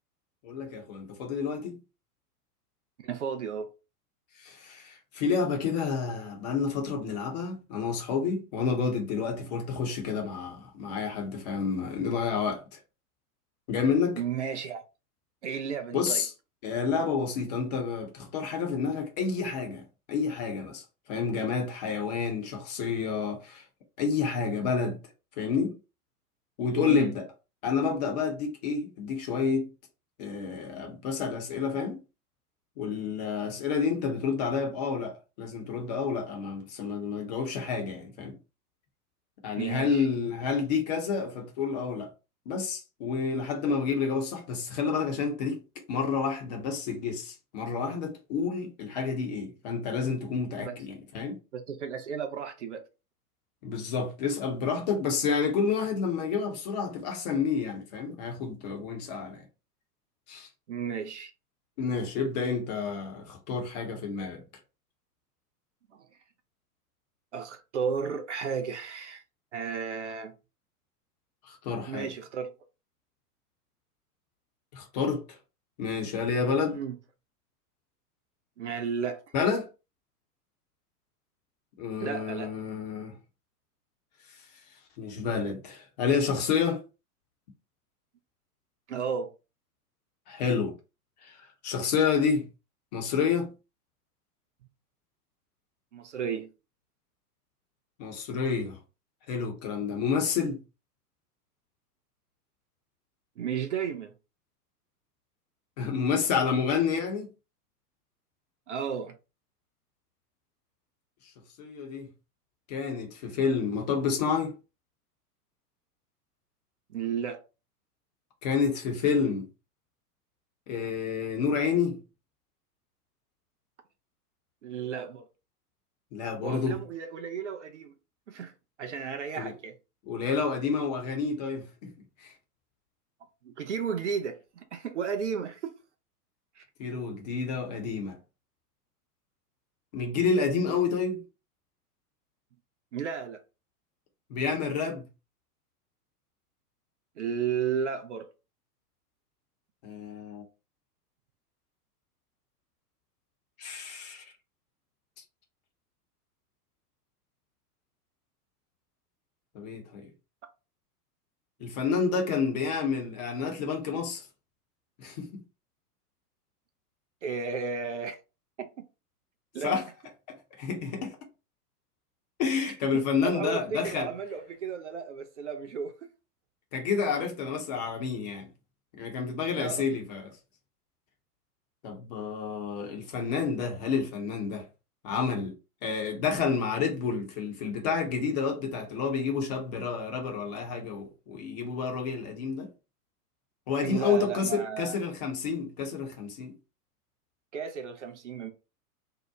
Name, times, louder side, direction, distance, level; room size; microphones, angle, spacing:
voice 1, 0.4-1.8 4.4-12.8 13.7-14.2 15.9-16.3 16.6-20.8 21.1-23.6 24.0-25.0 25.4-25.8 26.6-27.2 27.6-29.7 30.2-32.0 32.8-38.4 39.4-42.1 42.5-45.6 45.9-51.4 53.6-59.4 60.3-60.5 61.8-64.4 71.5-72.1 74.7-75.2 75.8-76.8 79.3-79.7 81.8-83.1 85.0-86.8 90.3-90.7 91.2-91.3 91.6-92.5 92.9-93.5 98.0-98.8 99.3-100.6 105.8-107.3 111.6-112.1 112.7-114.5 118.4-119.5 120.7-122.0 126.1-126.8 129.4-129.5 130.1-131.9 132.2-132.3 136.8-138.2 139.9-141.2 144.3-145.0 149.8-150.4 153.6-154.2 159.5-160.1 161.6-164.3 165.0-165.4 169.6-169.8 170.6-171.2 172.4-174.1 176.7-178.5 178.9-180.3 181.8-184.7 185.0-185.5 185.8-192.7 193.7-196.5, left 5 dB, 30° left, 0.7 m, -29 dB
voice 2, 3.0-3.7 14.1-14.8 15.4-16.2 26.8-27.1 39.5-40.1 50.6-50.7 51.5-52.8 60.7-61.3 66.0-66.1 67.3-69.2 69.5-70.3 71.9-72.5 76.7-76.9 78.6-79.2 82.0-82.6 88.9-89.3 95.9-96.5 103.4-104.1 108.7-109.2 116.9-117.4 124.6-125.3 126.4-127.9 128.3-128.5 128.8-129.7 133.4-135.7 136.6-136.7 142.9-143.4 147.2-148.3 167.2-168.2 168.6-168.8 169.5-169.8 172.6-175.9 179.6-179.9 193.8-194.9 197.5-198.5, right 7 dB, 50° right, 0.6 m, -33 dB
2.8 x 2.1 x 3.5 m
figure-of-eight pair, 105°, 47 cm